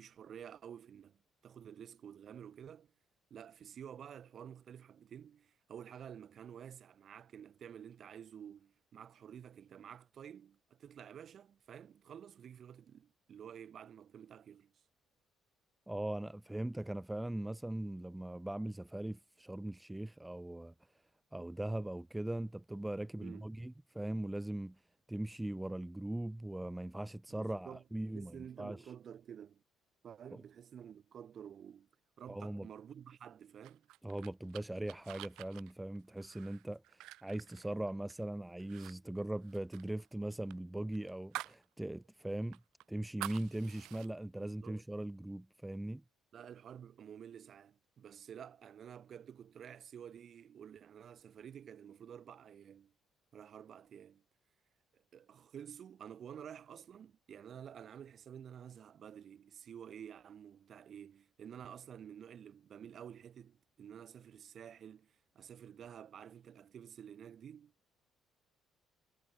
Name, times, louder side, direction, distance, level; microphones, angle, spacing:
voice 1, 0.0-2.9 3.3-14.7 23.2-23.5 27.3-27.8 28.1-29.6 30.0-31.9 32.2-33.9 44.0-44.1 44.4-44.8 46.3-52.9 53.3-54.2 54.9-67.7, right 8 dB, 40° right, 5.1 m, -51 dB
voice 2, 15.9-20.7 21.3-24.8 25.1-28.9 30.3-30.4 32.3-32.7 34.0-42.6 42.9-46.0, right 1 dB, 5° right, 0.7 m, -40 dB
sound 1, 33.6-38.2 38.6-38.9 39.2-41.6 42.0-42.1 42.5-44.1, right 17 dB, 90° right, 1.5 m, -48 dB
cardioid pair, 170°, 0 cm